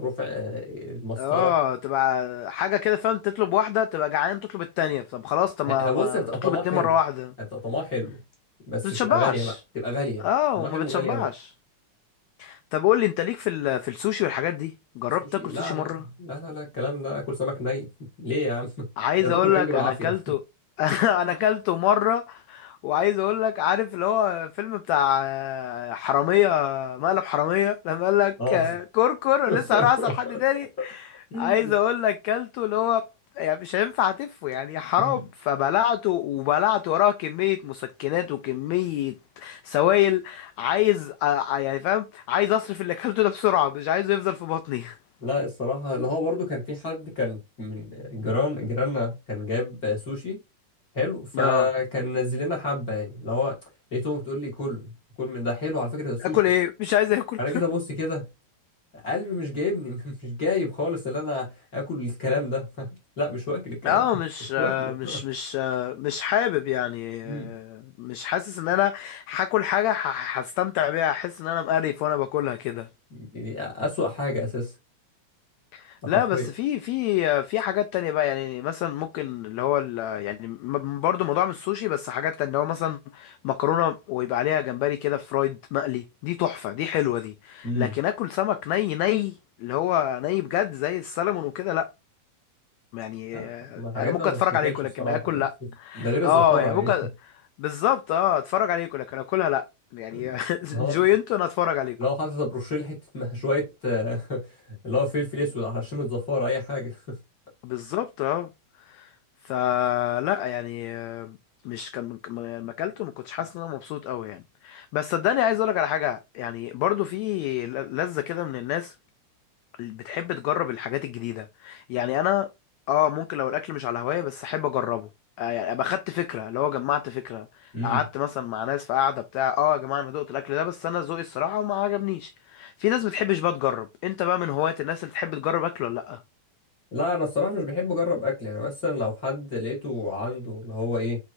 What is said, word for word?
رفع المسطرة. اه تبقى حاجه كده فاهم، تطلب واحده تبقى جعان تطلب التانيه، طب خلاص طب ما بص ما هتبقى اطلب طماع اتنين مره حلو، واحده. هتبقى طماع حلو، ما بس تبقى غالية بقى، بتتشبعش. تبقى غالية. اه طماع وما حلو وغالية بقى. بتشبعش. طب قول لي انت ليك في ال- في السوشي والحاجات دي، جربت سوشي؟ تاكل سوشي لا لا مره؟ لا لا لا الكلام ده، اكل سمك ني ليه يا عم؟ عايز ده باكل اقول لك رجله انا بالعافية. اكلته. انا اكلته مره، وعايز اقول لك عارف اللي هو فيلم بتاع حراميه، مقلب حراميه لما قال لك اه كركر لسه هروح اسال حد تاني. عايز اقول لك كلته اللي هو يعني مش هينفع تفه يعني حرام، فبلعته وبلعت وراه كمية مسكنات وكمية سوائل. عايز أ- أ- يعني فاهم، عايز اصرف اللي اكلته ده بسرعة، مش عايزه يفضل في بطني. لا الصراحة اللي هو برضه كان في حد كان من جيران جيراننا كان جاب سوشي حلو، اه فكان نزل لنا حبة يعني اللي هو لقيتهم بتقول لي كل كل من ده حلو على فكرة ده اكل سوشي. ايه؟ مش عايز اكل. انا كده بص كده قلبي مش جايبني مش جايب خالص ان انا اكل الكلام ده. لا مش واكل الكلام اه ده مش مش آه، واكله. مش مش آه، مش حابب يعني، مم. آه، مش حاسس ان انا هاكل حاجة ه- هستمتع بيها، احس ان انا مقرف وانا باكلها كده. دي أسوأ حاجة أساسا لا بس حرفيا. في في في حاجات تانية بقى، يعني مثلا ممكن اللي هو ال- يعني م- برضو موضوع من السوشي، بس حاجات تانية اللي هو مثلا مكرونة ويبقى عليها جمبري كده فرايد مقلي، دي تحفة، دي حلوة دي. امم لكن اكل سمك ني ني اللي هو ني بجد زي السلمون وكده لا. يعني لا آه، ما انا الحاجات دي ممكن ما اتفرج عليكم بتتاكلش لكن ما اكل الصراحة، لا. ده غير اه الزفارة يعني يعني. ممكن، بالظبط اه اتفرج عليكم لكن اكلها لا يعني. اه انجوي انتوا، انا اتفرج عليكم. لو حاطط بروشيل حتة شوية آه، اللي هو فلفل أسود علشان الزفارة أي حاجة. بالظبط اه. فلا يعني آه، مش كان ما ما اكلته ما كنتش حاسس ان انا مبسوط قوي يعني. بس صدقني عايز اقول لك على حاجه، يعني برضو في ل- لذه كده من الناس اللي بتحب تجرب الحاجات الجديده. يعني انا اه ممكن لو الاكل مش على هوايه بس احب اجربه. آه يعني ابقى خدت فكره اللي هو جمعت فكره، امم قعدت مثلا مع ناس في قعده بتاع اه يا جماعه انا دقت الاكل ده بس انا ذوقي الصراحه ما عجبنيش. في ناس بتحبش بقى تجرب، انت بقى من هوايه الناس اللي تحب تجرب اكل ولا لا؟ لا أنا الصراحة مش بحب أجرب أكل يعني، مثلا لو حد لقيته عنده اللي هو إيه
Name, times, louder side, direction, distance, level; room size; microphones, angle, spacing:
voice 1, 0.0-1.5 5.7-6.9 7.5-8.2 8.7-10.2 10.5-11.3 15.4-17.9 18.2-18.9 19.2-20.1 28.4-28.7 29.5-30.1 31.3-31.7 35.0-35.2 45.2-50.4 50.9-53.6 53.9-54.9 55.2-56.4 57.4-58.3 58.9-62.9 63.2-64.0 64.6-65.2 67.2-67.5 73.1-74.7 76.0-76.5 87.6-87.9 93.3-93.5 93.8-94.7 95.0-95.4 96.0-96.9 100.1-100.4 100.7-100.9 102.0-107.2 127.7-128.0 136.9-141.2, left 3 dB, 35° left, 1.8 m, -28 dB
voice 2, 1.2-7.3 8.8-9.6 10.2-11.5 12.4-16.0 19.0-20.4 20.8-33.1 33.4-45.0 51.3-51.7 56.2-57.6 63.8-72.9 75.7-91.9 92.9-95.5 95.8-97.1 97.6-99.7 99.9-102.0 107.6-108.5 108.9-109.1 109.4-111.4 111.6-118.9 119.8-122.5 122.9-125.1 125.4-136.2, left 12 dB, 85° left, 1.5 m, -25 dB
6.0 x 3.6 x 2.5 m
omnidirectional pair, 3.6 m